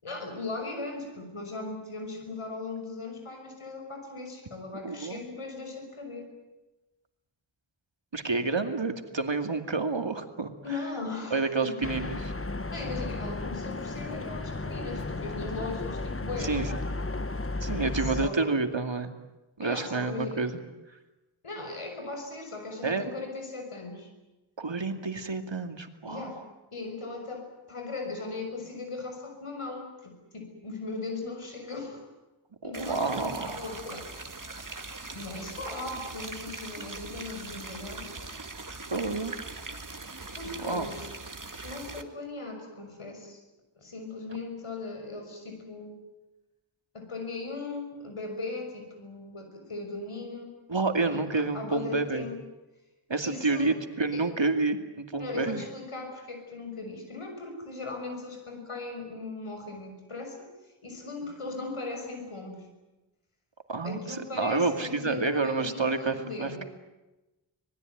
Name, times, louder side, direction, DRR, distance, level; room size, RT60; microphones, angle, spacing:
voice 1, 0.0-6.3 10.6-11.9 12.7-16.8 18.0-18.4 19.6-20.5 21.4-24.1 26.1-26.4 26.7-32.1 32.6-34.1 35.1-38.1 40.4-41.1 41.6-43.4 43.8-46.0 46.9-50.5 51.0-52.4 53.2-53.7 54.1-54.3 55.2-62.7 63.8-66.7, left 3 dB, 85° left, 4 dB, 6.1 m, -38 dB
voice 2, 4.8-5.2 8.1-10.5 11.3-12.2 16.4-16.7 17.6-19.1 19.6-20.6 22.8-23.1 24.6-26.4 32.7-33.6 38.9-39.4 40.6-40.9 50.7-52.3 53.1-55.6 63.7-66.6, right 3 dB, 60° right, 7 dB, 2.4 m, -29 dB
sound 1, 11.8-18.3, left 2 dB, 25° left, 1.1 m, -34 dB
sound 2, 32.7-42.0, right 3 dB, 40° right, 1.9 m, -41 dB
25.5 x 20.0 x 9.4 m, 1.1 s
wide cardioid pair, 40°, 50 cm